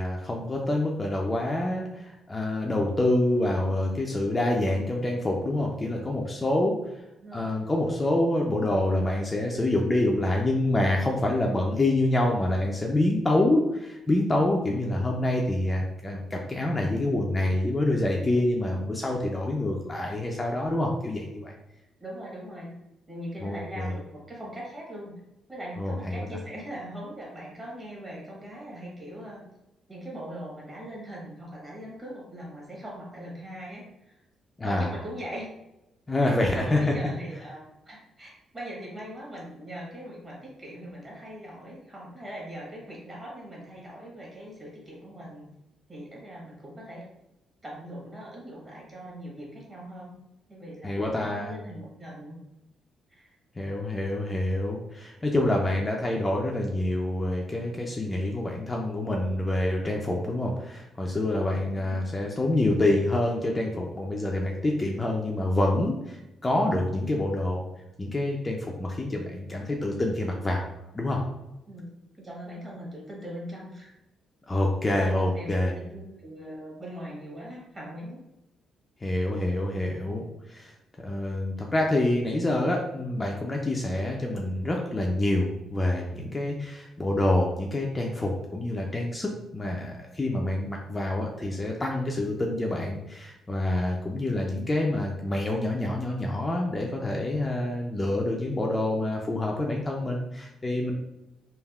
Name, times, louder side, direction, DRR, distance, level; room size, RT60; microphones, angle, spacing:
voice 1, 0.0-6.8 7.3-21.5 23.4-23.9 25.8-26.2 34.6-34.9 36.1-36.8 50.8-51.5 53.6-67.6 68.0-70.6 70.9-71.2 74.5-75.7 79.0-80.7 81.0-101.0, left 1 dB, 20° left, -1 dB, 0.4 m, -27 dB
voice 2, 7.2-7.6 22.0-22.7 23.1-25.1 25.5-29.4 29.9-34.1 34.6-35.5 36.2-45.5 45.9-47.0 47.6-50.2 50.5-52.4 53.1-53.4 61.6-62.0 69.9-70.1 71.7-71.9 72.2-73.9 75.0-78.2, equal, 25° right, -4 dB, 1.4 m, -40 dB
3.4 x 2.4 x 2.3 m, 0.93 s
cardioid pair, 95°, 0 cm